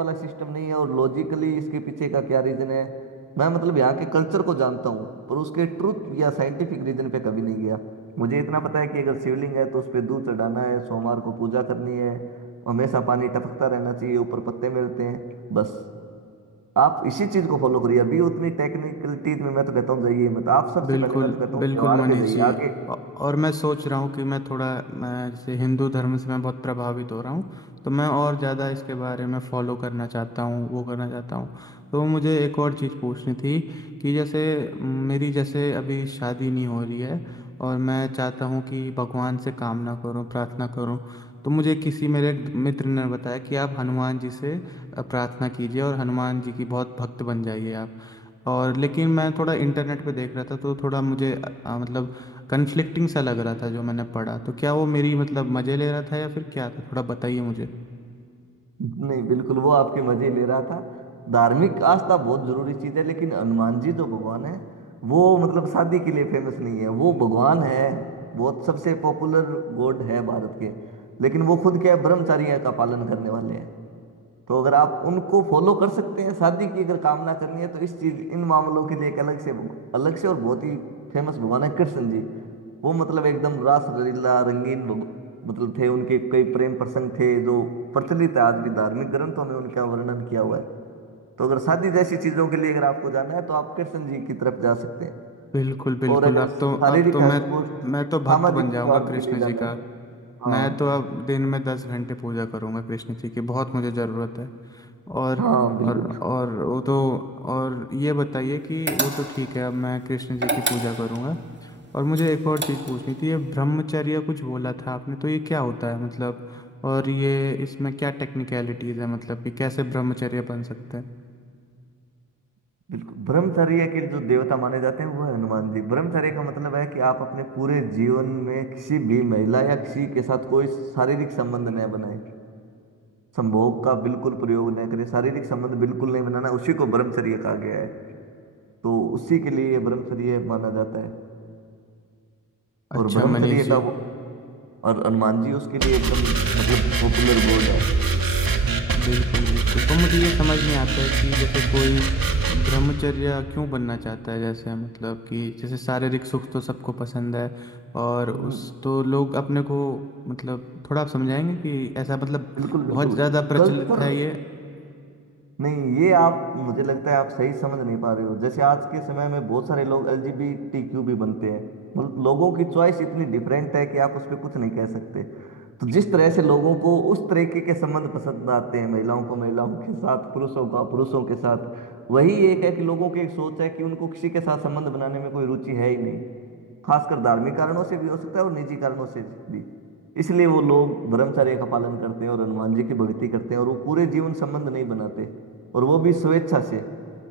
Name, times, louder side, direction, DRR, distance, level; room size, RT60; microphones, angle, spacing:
voice 1, 0.0-2.9 3.4-7.8 8.2-12.2 12.7-15.2 15.5-15.7 16.8-22.7 58.8-60.9 61.3-64.6 65.0-68.1 68.3-70.7 71.2-73.7 74.5-80.8 81.1-82.3 82.8-85.1 85.4-90.7 91.4-95.1 96.1-96.5 96.8-97.6 98.3-99.7 100.4-100.7 105.4-106.1 122.9-132.2 133.4-137.9 138.8-141.1 142.9-143.9 144.8-147.9 158.3-158.6 162.6-163.2 163.6-164.2 165.6-171.7 171.9-175.3 175.8-186.2 186.8-189.6 190.2-195.3 195.7-196.8, right 6 dB, 65° right, 12 dB, 1.0 m, -22 dB
voice 2, 20.8-22.6 22.9-57.7 95.5-97.4 97.8-99.8 100.4-105.5 105.8-121.1 142.9-143.8 148.9-152.1 152.5-164.4, left 1 dB, 10° left, 11 dB, 0.9 m, -26 dB
sound 1, 108.9-109.6 110.4-111.3 112.1-113.1, right 2 dB, 30° right, 2.1 m, -27 dB
sound 2, 145.8-152.9, right 4 dB, 85° right, 1.7 m, -21 dB
22.0 x 21.0 x 8.9 m, 2.4 s
wide cardioid pair, 65°, 34 cm